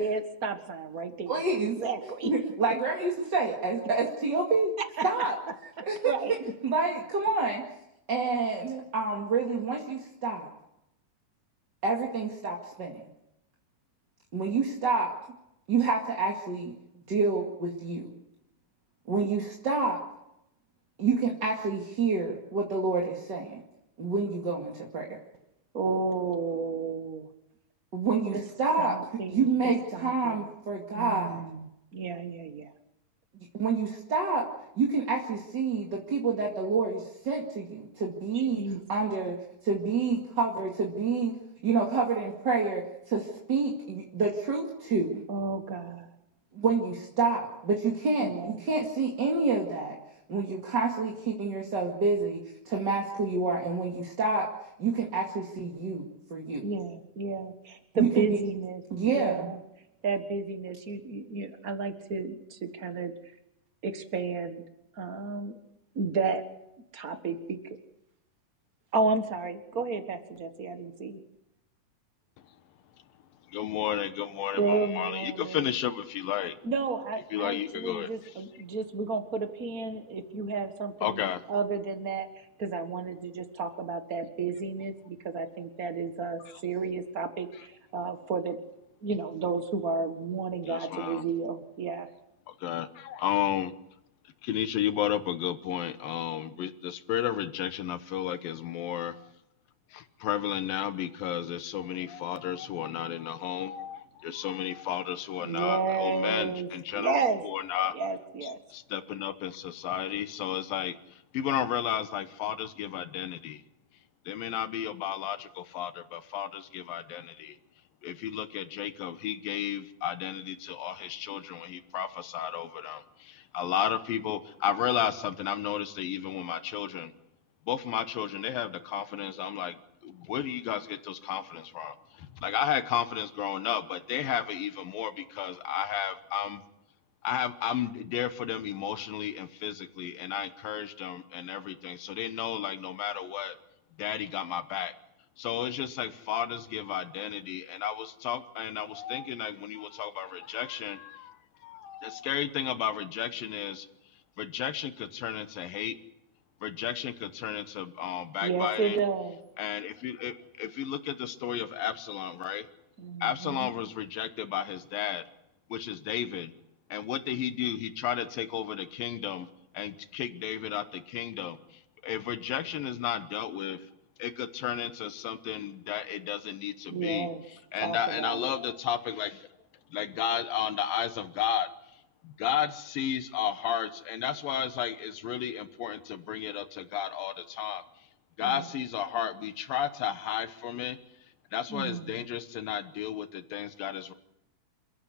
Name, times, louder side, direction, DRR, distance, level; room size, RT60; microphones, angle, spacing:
voice 1, 0.0-1.3 1.6-2.3 5.0-5.1 6.0-6.3 25.7-27.3 28.3-28.4 28.8-30.4 30.9-32.7 38.3-38.8 45.3-46.1 48.2-48.6 56.6-59.6 60.0-63.1 63.8-64.6 64.9-65.5 65.9-66.4 66.9-67.6 68.9-71.2 74.6-75.7 76.6-88.6 89.0-92.1 105.4-106.7 106.9-107.4 107.9-108.6 158.4-159.4 163.0-163.7 176.9-177.4 177.8-178.4 188.4-188.6 191.7-192.2, right 4 dB, 55° right, 8 dB, 1.0 m, -32 dB
voice 2, 1.3-1.8 2.0-4.7 5.0-5.4 5.8-6.1 6.6-7.6 8.1-10.5 11.8-13.0 14.3-15.1 15.7-16.7 17.1-18.1 19.1-20.0 21.0-23.6 24.0-25.2 27.9-28.9 29.3-31.4 33.5-34.4 34.8-38.6 38.9-39.3 39.6-41.3 41.6-45.2 46.5-50.0 50.3-52.4 52.7-54.5 54.8-56.0 56.3-56.6 57.9-58.4 58.9-59.5, right 4 dB, 35° right, -1 dB, 2.3 m, -28 dB
voice 3, 73.5-76.6 77.3-78.4 81.0-81.4 90.7-91.2 92.5-93.7 94.4-99.3 99.9-108.0 108.4-113.6 114.3-117.6 118.0-127.1 127.7-136.6 137.2-143.6 144.0-144.9 145.4-153.9 154.4-156.0 156.6-159.0 159.6-162.7 163.2-165.2 165.7-166.5 166.9-169.5 169.7-173.8 174.2-177.3 177.7-179.5 179.9-181.7 182.2-187.8 188.4-191.0 191.5-194.1, left 10 dB, 80° left, 11 dB, 2.9 m, -33 dB
28.5 x 14.5 x 8.2 m, 0.86 s
omnidirectional pair, 4.1 m